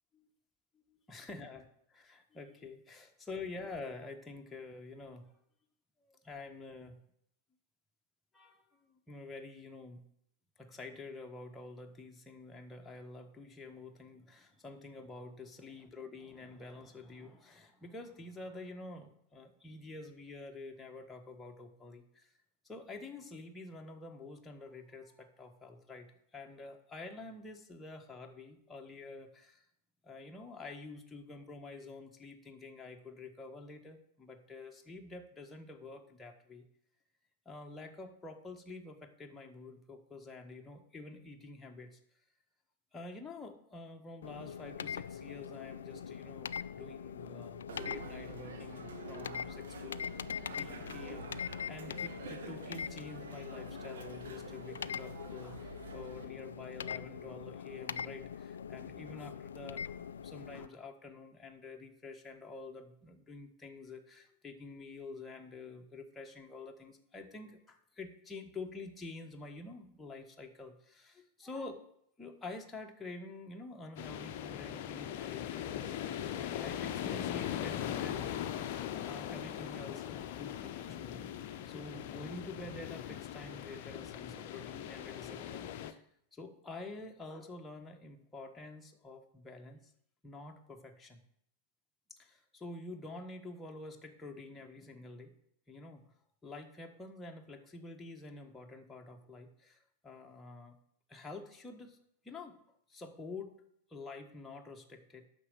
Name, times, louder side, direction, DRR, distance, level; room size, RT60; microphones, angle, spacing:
voice 1, 1.1-5.4 6.0-7.0 8.3-10.0 10.6-22.3 22.6-29.6 30.0-36.6 37.4-42.0 42.9-50.2 50.5-71.8 72.2-81.3 81.7-86.0 86.3-89.9 90.2-91.2 92.2-95.3 95.7-96.0 96.4-100.8 101.1-102.0 102.2-102.6 102.9-103.6 103.9-105.3, left 3 dB, 10° left, 2 dB, 1.5 m, -48 dB
sound 1, 44.2-60.7, left 7 dB, 65° left, 0.3 m, -43 dB
sound 2, 47.7-56.3, right 5 dB, 60° right, 1.3 m, -48 dB
sound 3, 74.0-85.9, left 10 dB, 50° left, 0.7 m, -40 dB
9.6 x 6.3 x 7.2 m, 0.70 s
figure-of-eight pair, 90°, 0 cm